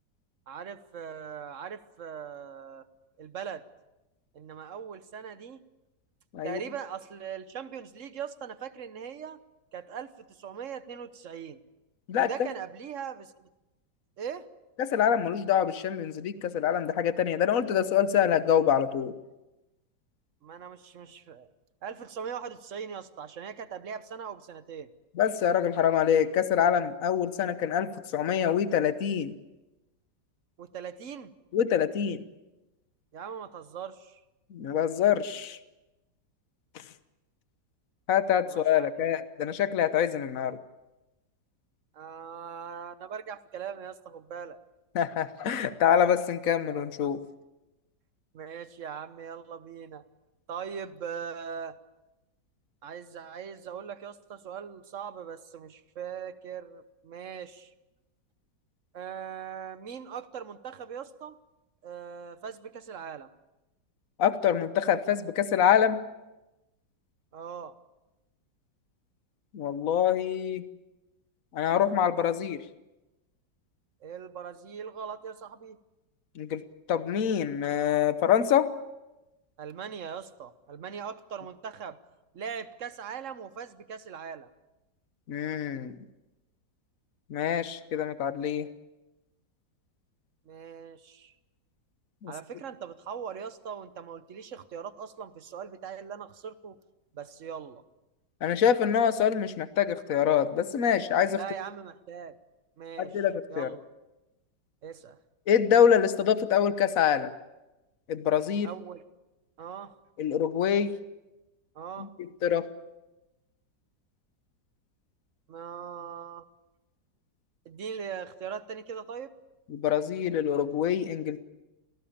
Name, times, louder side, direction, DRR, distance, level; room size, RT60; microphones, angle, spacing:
voice 1, 0.5-2.9 3.2-3.6 4.3-5.6 6.4-9.4 9.7-11.6 12.2-13.3 14.2-14.5 20.4-21.5 21.8-24.9 30.6-31.3 33.1-34.2 38.5-38.9 41.9-44.6 48.3-50.0 50.5-51.8 52.8-57.7 58.9-61.4 61.8-63.3 67.3-67.8 74.0-75.8 79.6-82.0 82.3-84.5 90.5-91.3 92.3-96.8 97.1-97.8 101.3-102.4 102.8-103.2 103.5-103.8 104.8-105.2 108.6-109.0 109.6-109.9 111.7-112.1 115.5-116.4 117.6-119.3, right 7 dB, 50° right, 13 dB, 1.3 m, -40 dB
voice 2, 12.1-12.5 14.8-19.1 25.2-29.3 31.5-32.2 34.5-35.6 38.1-40.6 44.9-47.2 64.2-66.0 69.5-70.6 71.5-72.6 76.4-76.6 76.9-78.7 85.3-86.0 87.3-88.7 92.2-92.3 98.4-101.4 103.0-103.8 105.5-107.3 108.1-108.7 110.2-111.0 112.0-112.1 112.4-112.7 119.7-121.4, left 9 dB, 50° left, 13 dB, 1.4 m, -25 dB
27.5 x 18.0 x 8.8 m, 1.0 s
omnidirectional pair, 2.0 m